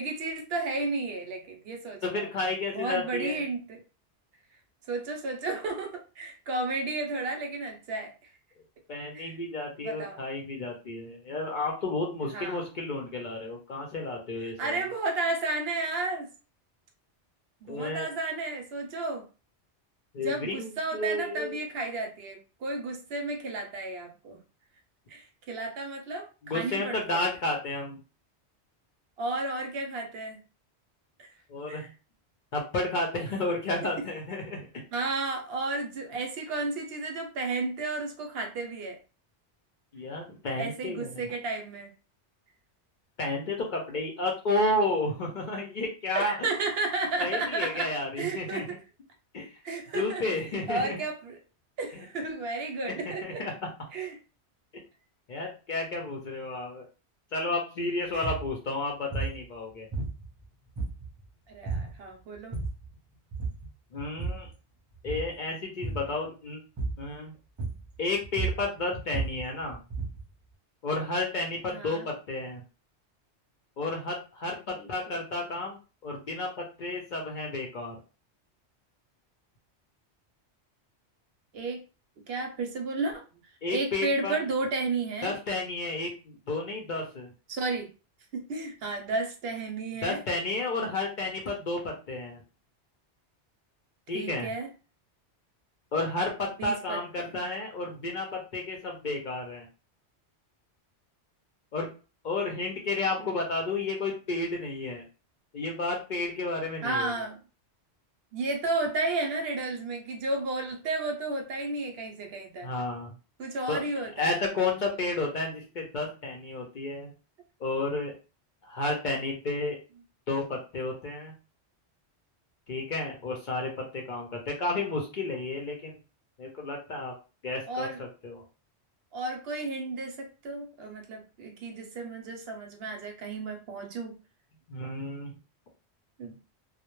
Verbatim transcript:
की चीज तो है ही नहीं है, लेकिन ये सोचो तो फिर खाई कैसे बहुत बड़ी हिंट। सोचो सोचो कॉमेडी है थोड़ा लेकिन अच्छा है। पहनी भी जाती है और खाई भी जाती है। यार आप तो बहुत मुश्किल हाँ मुश्किल ढूंढ के ला रहे हो, कहाँ से लाते हो ये अरे सब। बहुत आसान है यार, बहुत आसान है, सोचो। जब ड्रिंक। गुस्सा होता है ना तब ये खाई जाती है, कोई गुस्से में खिलाता है ये आपको। खिलाता मतलब खानी गुस्से में तो पड़ती है। डांट खाते हैं हम। और और क्या खाते हैं? और थप्पड़ खाते हैं और क्या खाते हैं। हाँ, और ज- ऐसी कौन सी चीज है जो पहनते हैं और उसको खाते भी है यार ऐसे ही पहनते गुस्से के टाइम में? पहनते तो कपड़े ही अब ओ ये क्या पहली है क्या यार ये। जूते। और क्या? Very good. यार क्या क्या पूछ रहे हो आप। चलो अब सीरियस वाला पूछता हूँ, आप बता ही नहीं पाओगे। अरे यार हाँ बोलो। हम्म ए, ऐसी चीज बताओ। हम्म, हम्म, एक पेड़ पर दस टहनी है ना, और हर टहनी पर दो हाँ पत्ते हैं, और हर हर पत्ता ठीक है। करता काम, और बिना पत्ते सब हैं बेकार। एक, क्या फिर से बोलना? एक एक पेड़ पेड़ पर पर दो टहनी है। दस टहनी है, एक दो नहीं दस। सॉरी। हाँ, दस टहनी है। दस टहनी है और हर टहनी पर दो पत्ते हैं। ठीक है। ठीक है। और हर पत्ता काम बीस पत्ते। करता है, और बिना पत्ते के सब बेकार है। और और हिंट के लिए आपको बता दूं, ये कोई पेड़ नहीं है। ये बात पेड़ के बारे में नहीं होगी। हाँ, ये तो होता ही है ना रिडल्स में कि जो बोलते हैं वो तो होता ही नहीं है कहीं से कहीं तक, हाँ कुछ तो और ही होता है। ऐसा कौन सा पेड़ होता है जिसपे दस टहनी होती है, और हर टहनी पे दो पत्ते होते हैं। ठीक है, और सारे पत्ते काम करते हैं। काफी मुश्किल है ये, लेकिन मेरे को लगता है आप गैस कर और सकते हो। और कोई हिंट दे सकते हो अ, मतलब कि जिससे मुझे समझ में आ जाए, कहीं मैं पहुंचूं। हम्म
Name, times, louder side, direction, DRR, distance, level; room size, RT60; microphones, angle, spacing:
voice 1, 0.0-2.3 2.7-3.8 4.9-8.1 9.1-9.4 9.8-10.2 12.3-12.6 14.4-16.3 17.6-19.2 20.2-24.4 25.1-26.3 26.5-27.3 29.2-30.4 31.2-31.3 31.7-31.9 34.9-39.0 40.6-41.9 46.1-47.9 48.2-48.8 49.6-50.2 50.7-51.4 51.8-53.4 53.9-54.2 58.1-58.3 61.5-62.5 71.7-72.1 74.7-75.2 81.5-81.8 82.3-83.2 83.7-85.3 87.5-87.9 88.3-90.2 94.1-94.7 96.5-97.4 103.2-103.4 106.8-107.4 108.3-112.7 113.4-114.4 127.7-128.0 129.1-134.1 136.2-136.4, right 3 dB, 70° right, 3 dB, 0.8 m, -33 dB
voice 2, 2.0-3.4 8.9-14.8 17.7-18.1 20.1-21.6 26.4-28.0 31.5-31.9 32.5-34.8 39.9-41.1 43.2-46.3 47.2-48.7 49.3-49.6 49.9-51.0 51.9-52.0 52.9-53.7 55.3-56.9 57.3-59.9 63.9-64.5 65.0-66.6 67.0-67.3 68.0-69.8 70.8-72.6 73.8-75.8 76.0-78.0 83.6-84.3 85.2-87.3 90.0-92.4 94.1-94.5 95.9-99.7 101.7-101.9 102.2-105.0 105.5-107.1 112.6-113.1 113.7-113.8 114.2-117.1 117.6-118.1 118.6-119.8 120.3-121.3 122.7-126.0 126.4-127.1 127.4-128.4 134.7-135.3, left 2 dB, 55° left, 0 dB, 0.6 m, -32 dB
sound 1, 58.2-58.5 59.1-59.4 59.9-60.4 60.7-61.2 61.6-62.0 62.3-62.9 63.3-63.7 64.0-64.5 64.9-65.3 65.8-66.1 66.8-67.1 67.6-67.9 68.2-70.3, right 4 dB, 35° right, 0.4 m, -33 dB
2.1 x 2.1 x 2.9 m, 0.33 s
omnidirectional pair, 1.1 m